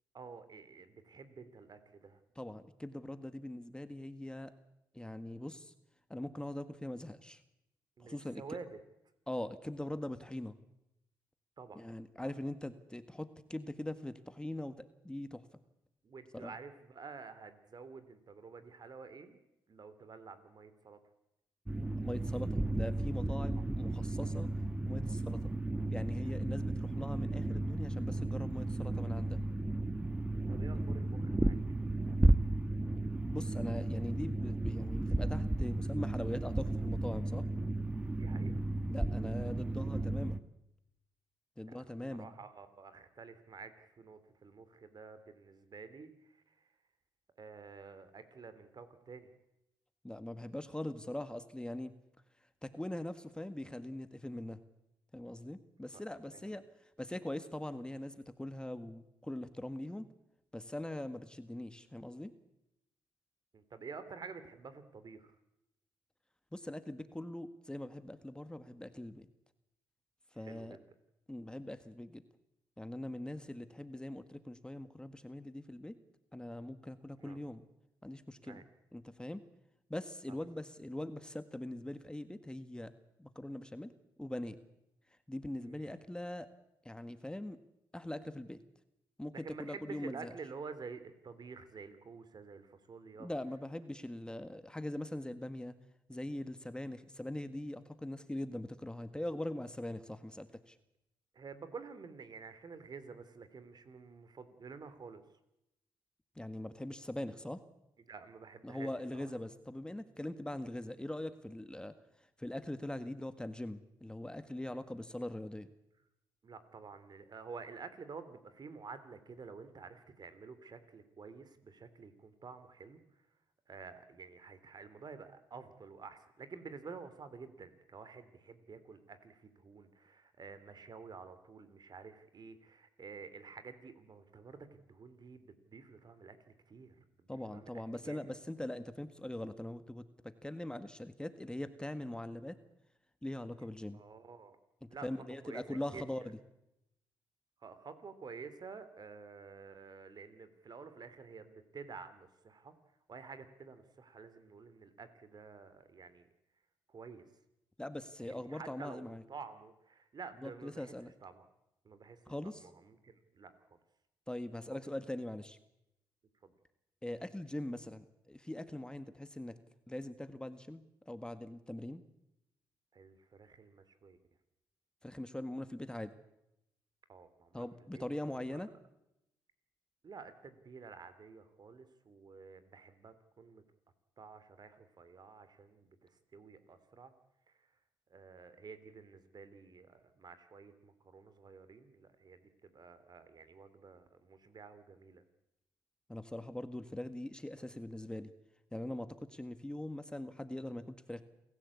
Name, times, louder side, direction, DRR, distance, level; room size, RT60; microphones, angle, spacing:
voice 1, 0.1-2.2 8.0-8.8 11.6-11.8 12.2-12.3 16.0-19.4 19.7-21.0 23.5-23.6 26.2-26.3 30.5-31.6 38.2-38.6 41.7-46.7 47.4-49.3 55.9-56.0 56.3-56.6 63.5-65.3 70.3-70.8 77.2-77.4 78.4-78.6 80.3-80.4 85.6-85.9 89.3-93.3 101.3-105.2 108.0-109.3 116.4-123.0 123.7-138.3 143.9-144.6 144.9-145.1 145.4-146.3 147.6-152.8 153.1-156.3 156.9-157.2 158.2-160.9 161.2-161.5 161.8-162.3 162.6-163.8 164.7-164.8 166.4-166.5 172.9-174.2 177.1-177.7 177.9-178.0 178.3-178.7 180.0-183.6 184.2-187.1 187.5-187.7 188.1-195.2, right 5 dB, 50° right, 12 dB, 3.0 m, -50 dB
voice 2, 2.3-4.5 4.9-5.7 6.1-7.4 8.0-8.6 9.3-10.5 11.7-15.4 16.3-16.5 22.0-24.5 24.8-25.5 25.9-29.4 33.3-37.4 38.9-40.4 41.6-42.3 50.0-51.9 52.6-54.6 55.1-60.1 60.5-62.3 66.5-69.3 70.3-70.8 71.3-72.2 72.8-76.0 76.3-77.6 78.0-78.6 78.9-79.4 79.9-82.9 83.2-83.9 84.2-84.6 85.3-86.5 86.8-87.6 87.9-88.6 89.2-90.3 93.2-95.7 96.1-100.8 106.3-107.6 108.6-111.9 112.4-115.7 137.3-142.6 143.2-144.0 144.8-146.4 157.8-159.2 160.4-161.1 162.3-162.7 164.3-165.6 167.0-169.6 169.9-172.0 175.0-176.1 177.5-178.7 196.1-198.3 198.7-201.2, left 1 dB, 10° left, 11 dB, 1.8 m, -42 dB
sound 1, 21.7-40.4, right 2 dB, 15° right, 1.3 m, -34 dB
28.0 x 15.0 x 8.6 m, 0.87 s
supercardioid pair, 60°, 9 cm